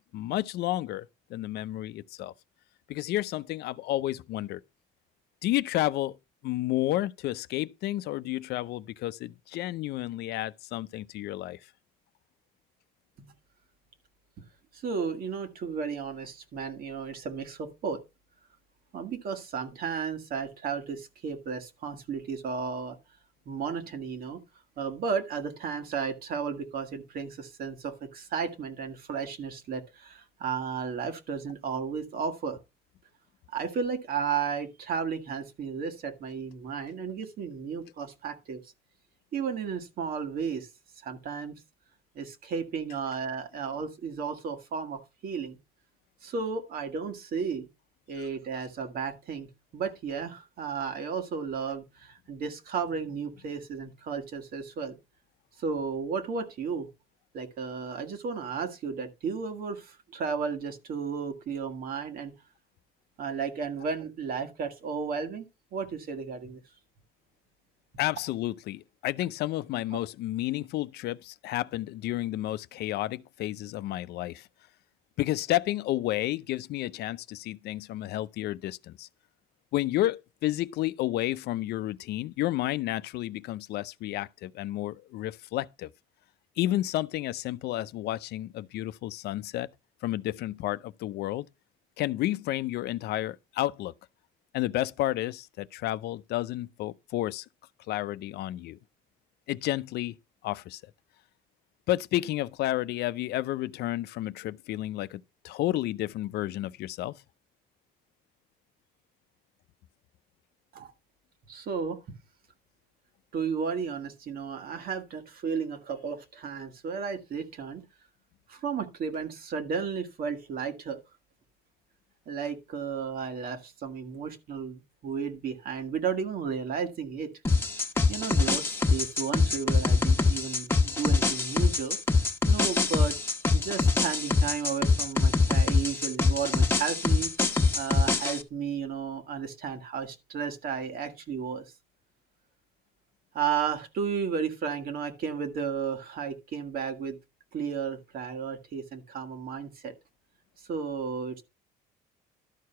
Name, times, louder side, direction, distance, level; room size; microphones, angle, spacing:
voice 1, 0.1-2.3 2.9-4.6 5.4-6.2 6.4-11.6 68.0-74.5 75.2-79.1 79.7-85.9 86.6-89.7 90.0-91.5 92.0-93.9 94.5-97.5 97.9-98.8 99.5-100.2 100.4-100.8 101.9-107.2, left 15 dB, 75° left, 0.6 m, -31 dB
voice 2, 14.7-18.0 18.9-23.0 23.5-24.4 24.8-32.6 33.5-38.6 39.3-40.7 41.0-41.6 42.2-45.6 46.2-47.7 48.1-49.5 49.7-55.0 55.6-56.9 57.3-62.3 63.2-65.5 65.7-66.6 110.7-110.9 111.5-112.2 113.3-117.8 118.5-121.0 122.3-127.3 128.1-133.2 133.5-141.7 143.3-147.2 147.5-149.9 150.6-151.4, right 6 dB, 60° right, 2.0 m, -33 dB
sound 1, 127.4-138.4, left 3 dB, 15° left, 1.4 m, -24 dB
12.5 x 4.7 x 5.7 m
cardioid pair, 110°, 17 cm